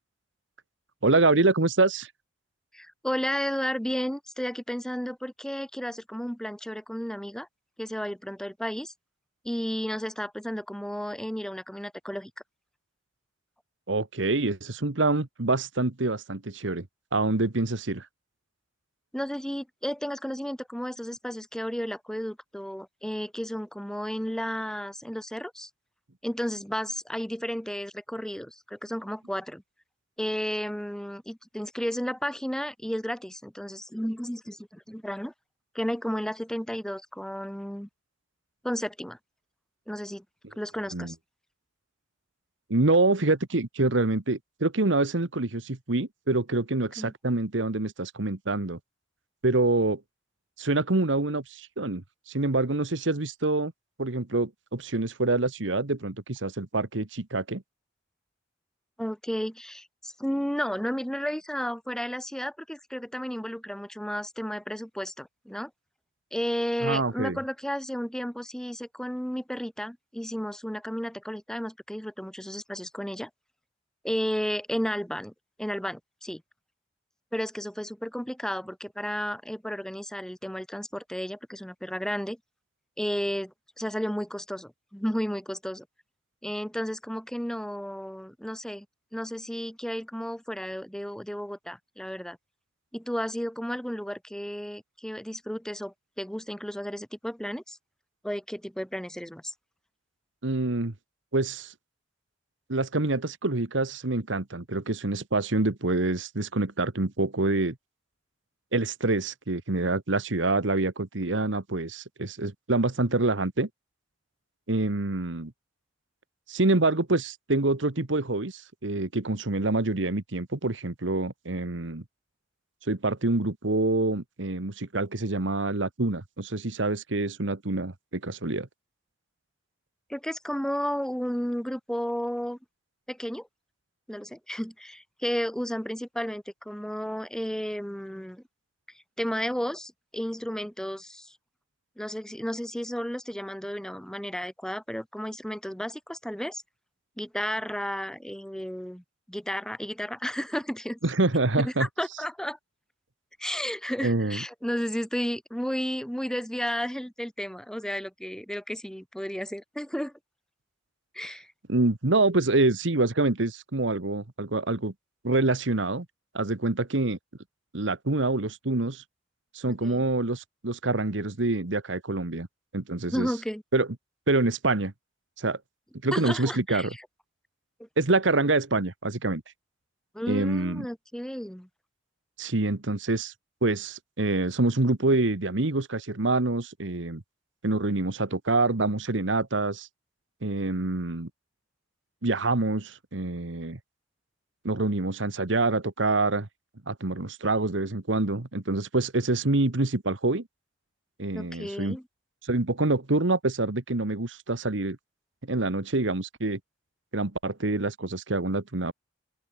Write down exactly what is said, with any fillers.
Hola Gabriela, ¿cómo estás? Hola Eduard, bien, estoy aquí pensando porque quiero hacer como un plan chévere con una amiga que se va a ir pronto del país y no sé, estaba pensando como en ir a una caminata ecológica. Ok, ese es un plan bastante, bastante chévere. ¿A dónde piensas ir? No sé si eh, tengas conocimiento como de estos espacios que abrió el acueducto, eh, que son como en las, en los cerros. Entonces vas, hay diferentes recorridos, creo que son como cuatro. Em, y tú te inscribes en la página y es gratis. Entonces, lo único sí es que es súper temprano, que no hay como en la setenta y dos con, con séptima. No sé si los Mm, conozcas. No, fíjate que, que realmente, creo que una vez en el colegio sí fui, pero creo que no Ujú. exactamente a donde me estás comentando. Pero suena como una buena opción. Sin embargo, no sé si has visto, por ejemplo, opciones fuera de la ciudad, de pronto quizás el parque de Chicaque. Ok. S- No, no, he- no he revisado fuera de la ciudad porque es que creo que también involucra mucho más tema de presupuesto, ¿no? Eh, Ah, ok. me acuerdo que hace un tiempo sí hice con mi perrita, hicimos una caminata ecológica, además porque disfruto mucho esos espacios con ella, eh, en Albán, en Albán, sí. Pero es que eso fue súper complicado porque para, eh, para organizar el tema del transporte de ella, porque es una perra grande, eh, o sea, salió muy costoso, muy, muy costoso. Entonces, como que no, no sé, no sé si quiero ir como fuera de, de, de Bogotá, la verdad. ¿Y tú has ido como a algún lugar que, que disfrutes o te gusta incluso hacer ese tipo de planes? ¿O de qué tipo de planes eres más? Mm, pues las caminatas ecológicas me encantan. Creo que es un espacio donde puedes desconectarte un poco de el estrés que genera la ciudad, la vida cotidiana, pues es, es un plan bastante relajante. Em, Sin embargo, pues tengo otro tipo de hobbies eh, que consumen la mayoría de mi tiempo. Por ejemplo, em, soy parte de un grupo eh, musical que se llama La Tuna. No sé si sabes qué es una tuna de casualidad. Creo que es como un grupo pequeño, no lo sé, que usan principalmente como em, tema de voz e instrumentos. No sé si, no sé si eso lo estoy llamando de una manera adecuada, pero como instrumentos básicos, tal vez. Guitarra, eh, guitarra y guitarra. Mentiras. Eh, No sé si estoy muy, muy desviada del, del tema, o sea, de lo que, de lo que sí podría ser. mm, no, pues eh, sí, básicamente es como algo, algo, algo relacionado. Haz de cuenta que la tuna o los tunos son Okay. como los, los carrangueros de, de acá de Colombia. Entonces es, Okay. pero, pero en España. O sea, creo que no me supe explicar. Es la carranga de España, básicamente. Mm, Em, okay. sí, entonces, pues eh, somos un grupo de, de amigos, casi hermanos, eh, que nos reunimos a tocar, damos serenatas, em, viajamos, eh, nos reunimos a ensayar, a tocar, a tomar unos tragos de vez en cuando. Entonces, pues ese es mi principal hobby. Eh, soy un, Okay. soy un poco nocturno a pesar de que no me gusta salir en la noche, digamos que gran parte de las cosas que hago en la tuna.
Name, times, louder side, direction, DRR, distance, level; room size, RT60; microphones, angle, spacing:
voice 1, 1.0-2.1 13.9-16.9 17.1-18.1 40.9-41.1 42.7-48.8 49.4-50.0 50.6-53.7 54.0-57.6 66.8-67.4 100.4-100.9 101.3-101.7 102.7-107.7 108.7-113.7 114.7-115.5 116.5-122.0 122.9-128.7 151.0-151.9 154.0-154.4 161.7-164.9 165.2-166.1 166.3-167.2 167.7-169.0 169.5-172.5 172.7-173.3 173.7-173.9 174.3-174.9 175.4-175.6 176.0-176.9 178.0-179.4 180.3-180.8 182.4-183.3 183.6-187.2 187.6-189.9 190.4-191.3 192.2-193.8 194.6-196.5 196.9-200.4 201.2-202.0 202.4-205.0 205.5-206.6 207.1-208.9, right 2 dB, 70° right, 1.5 m, -26 dB
voice 2, 2.7-7.5 7.8-8.9 9.4-12.3 19.1-25.7 26.2-29.6 30.2-35.3 35.7-37.9 38.6-39.2 39.9-40.2 40.6-41.2 47.0-47.1 59.0-65.7 66.3-73.3 74.0-75.3 75.6-76.4 77.3-82.4 83.0-85.9 86.4-88.9 89.1-92.4 92.9-97.8 98.2-99.5 130.1-132.6 133.1-133.5 134.1-138.4 139.2-141.3 142.0-146.6 147.2-149.0 149.3-151.0 151.6-152.6 153.4-160.1 161.1-161.5 169.7-170.1 173.1-173.6 176.1-176.9 177.8-177.9 180.1-181.7 201.3-202.0, equal, 5° left, 2.2 m, -33 dB
open air
head